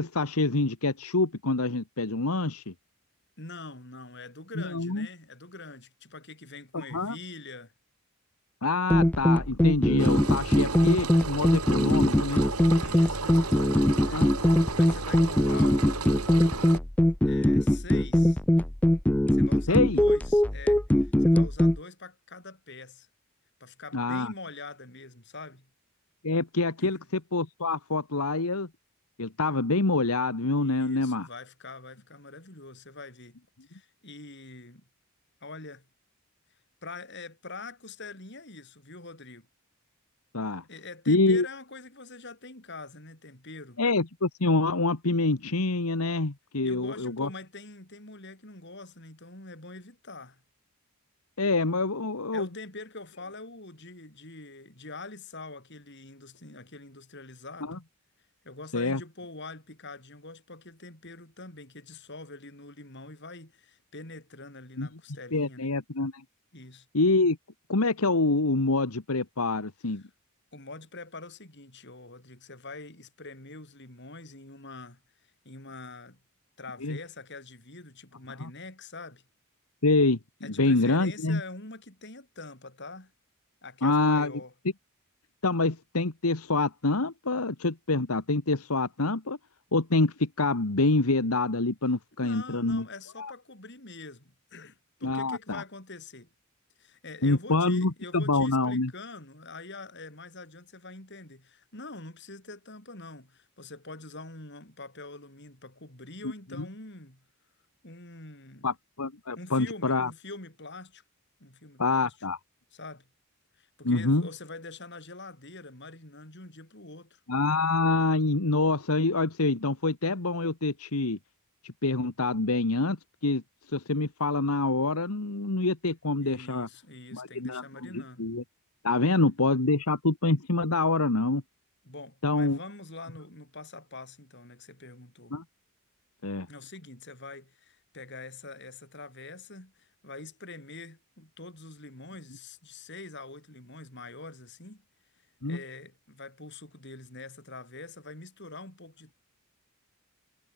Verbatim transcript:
sachêzinho de ketchup quando a gente pede um lanche? Não, não, é do grande, Não. né? É do grande. Tipo aqui que vem com Aham. ervilha. Ah, tá, entendi. É o sachê aqui, modo econômico, né? Aham. Aí você vai comprar, ó, é, seis. Você vai usar Sei. dois. É, você vai usar dois para cada peça. Pra ficar bem Ah, molhada mesmo, sabe? é porque aquele que você postou a foto lá, ele, ele tava bem molhado, viu, né, né, Isso, Mar? vai ficar, vai ficar maravilhoso, você vai ver. E olha, pra, é, pra costelinha é isso, viu, Rodrigo? Tá. É, é, tempero E é uma coisa que você já tem em casa, né? Tempero. é, tipo assim, uma, uma pimentinha, né? Porque Eu eu, gosto de eu pôr, gosto. mas tem, tem mulher que não gosta, né? Então é bom evitar. É, mas eu, É o eu- tempero que eu falo é o de, de, de alho e sal, aquele, industri, aquele industrializado. ah, Eu gosto além de certo. pôr o alho picadinho, eu gosto de pôr aquele tempero também, que dissolve ali no limão e vai penetrando ali na E costelinha, né? penetra, né? Isso. E como é que é o, o modo de preparo, assim? O modo de preparo é o seguinte, ô Rodrigo, você vai espremer os limões em uma, em uma Mesmo? travessa, aquelas de vidro, tipo Aham. Marinex, sabe? Sei, É de bem grande, preferência né? é uma que tenha tampa, tá? Aquelas Ah, e maior. tem- tá, mas tem que ter só a tampa? Deixa eu te perguntar, tem que ter só a tampa ou tem que ficar bem vedada ali para não ficar Não, entrando não, muito? é só para cobrir mesmo. Porque o que Ah, que vai tá. acontecer? É, eu Um vou pano não te, eu fica vou te bom, não, né? explicando, aí a- é, mais adiante você vai entender. Não, não precisa ter tampa, não. Você pode usar um um papel alumínio para cobrir ou então Uhum. um, um, Pa- Pano, é, um pano de filme, um prato. filme plástico, um filme Ah, plástico, tá. sabe? Porque Uhum. você vai deixar na geladeira, marinando de um dia para o outro. Ah, e- nossa, aí, olha pra você ver, então foi até bom eu ter te, te perguntado bem antes, porque se você me fala na hora, não, não ia ter como deixar Isso, isso, tem que deixar marinando um marinando. dia. Tá vendo? Não pode deixar tudo para em cima da hora, não. Bom, mas Então, vamos lá no, no passo a passo então, né, que você perguntou. né? É. É o seguinte, você vai pegar essa, essa travessa, vai espremer todos os limões, de seis a oito limões maiores assim, Hum? é, vai pôr o suco deles nessa travessa, vai misturar um pouco de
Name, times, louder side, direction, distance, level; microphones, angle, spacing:
voice 1, 0.0-2.7 4.5-5.1 6.7-7.2 8.6-12.4 13.9-14.3 19.7-20.0 23.9-24.3 26.2-28.7 29.2-31.3 40.3-40.6 41.1-41.5 43.8-47.3 51.4-52.5 57.6-57.8 58.7-59.0 64.8-64.9 65.3-66.2 66.9-67.4 67.7-70.0 76.8-77.0 78.4-78.5 79.8-81.4 83.8-84.3 85.4-89.4 89.7-92.9 93.2-93.3 95.0-95.6 97.2-98.9 106.6-106.7 108.6-110.1 111.8-112.4 113.8-114.3 117.3-121.2 121.6-123.0 123.2-123.4 123.7-126.7 127.1-128.4 128.8-131.4 132.2-132.6 135.3-135.4 136.2-136.5 145.4-145.6, left 3 dB, 80° left, 1.6 m, -26 dB
voice 2, 3.4-7.7 12.7-13.7 14.0-14.3 14.5-15.8 17.2-18.4 19.3-23.1 23.6-25.7 26.9-27.1 30.6-33.4 33.7-34.9 35.4-35.9 36.8-39.5 40.5-43.8 46.6-50.4 52.3-57.8 58.4-65.7 66.5-66.9 70.5-75.0 75.4-76.2 76.6-79.2 80.4-83.1 83.6-84.5 92.2-96.3 96.8-107.2 107.8-108.7 109.3-111.0 111.4-112.1 112.7-113.1 113.6-117.2 126.2-128.3 131.8-135.4 136.5-144.8 145.4-149.1, left 3 dB, 50° left, 6.6 m, -44 dB
sound 1, 8.9-21.8, left 1 dB, 5° left, 0.4 m, -22 dB
Engine, 10.0-16.8, right 3 dB, 85° right, 4.7 m, -34 dB
head